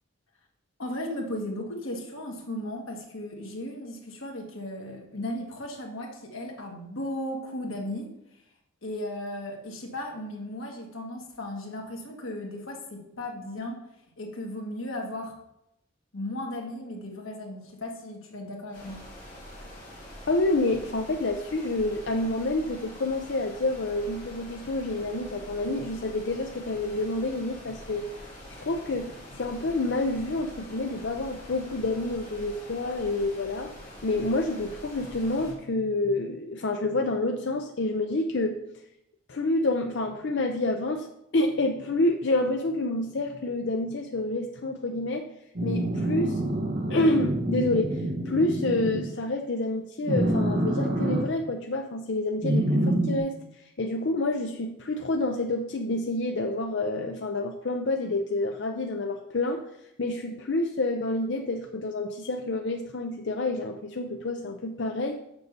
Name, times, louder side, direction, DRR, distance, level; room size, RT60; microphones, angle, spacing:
voice 1, 0.8-8.4 8.8-13.9 14.2-15.4 16.1-19.0, left 1 dB, 85° left, 1 dB, 1.7 m, -36 dB
sound 1, 18.7-35.5, left 1 dB, 40° left, 3.2 m, -45 dB
voice 2, 20.3-28.1 28.6-33.7 34.0-38.6 39.3-41.1 41.3-45.2 45.6-46.4 46.9-53.3 53.8-59.6 60.0-65.2, left 2 dB, 60° left, 4 dB, 0.6 m, -28 dB
sound 2, 45.5-49.1 50.1-51.3 52.4-53.2, right 1 dB, 50° right, 1.3 m, -27 dB
6.9 x 5.4 x 6.7 m, 0.83 s
head